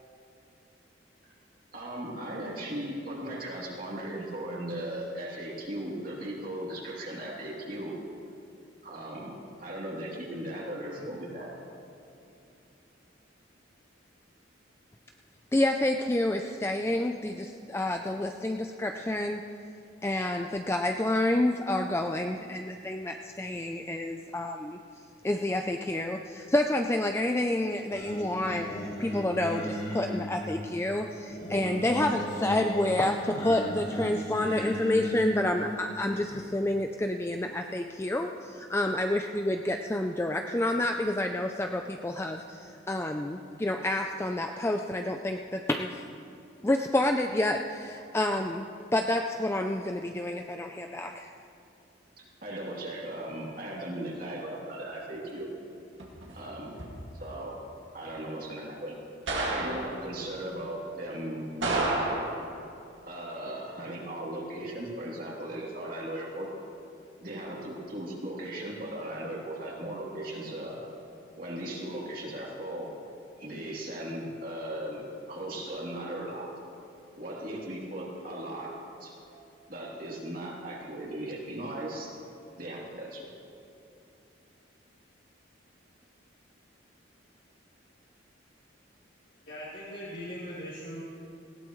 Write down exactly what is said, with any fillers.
Um, I actually put my transponder info in the F A Q, the vehicle description F A Q. Um, I don't know if they're keeping that or if they'll do that. The F A Q is saying the, uh, the listing description and the guidelines are going, and the thing that's staying is um, is the F A Q. So that's what I'm saying, like anything that you want people to know, just put in the F A Q. And they haven't said where to put the transponder information, but I'm, I'm just assuming it's going to be in the F A Q. Um, I wish we would get some direction on that, because I know several people have, um, you know, asked on that post, and I don't think that they've responded yet. Um, but that's what I'm going to be doing if I don't hear back. I double check. Um, I have them in the guidelines on the F A Q. Um, so I don't know what's going to happen. I'm concerned about them uh, having our location. For example, in Orlando Airport, they have two, two locations, but Orlando Airport has more locations. Uh, when these two locations are full, they send uh, hosts to another lot. What if we put a lot that is not accurate? Do we get penalized? They have to answer. Yeah, I think they're dealing with the issue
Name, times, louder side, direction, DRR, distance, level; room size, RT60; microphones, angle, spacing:
voice 1, 1.7-7.9 8.8-11.5 52.4-55.5 56.3-56.8 57.1-57.5 57.9-58.9 59.5-62.1 63.1-66.5 67.2-70.8 71.4-72.9 73.4-76.5 77.2-78.7 79.0-79.4 79.7-82.1 82.6-83.3, right 1 dB, 45° right, -4 dB, 3.1 m, -37 dB
voice 2, 15.5-19.4 20.0-24.8 25.2-46.0 46.6-48.7 48.9-51.3, left 1 dB, 15° left, 4 dB, 0.4 m, -29 dB
Singing, 27.9-36.4, equal, 30° left, 3.8 m, -36 dB
sound 1, 56.0-56.4 56.8-57.0 59.3-60.0 61.6-62.5, right 2 dB, 75° right, 2.1 m, -30 dB
voice 3, 89.5-91.0, equal, 60° left, -10 dB, 3.5 m, -40 dB
19.0 x 17.0 x 3.1 m, 2.7 s
head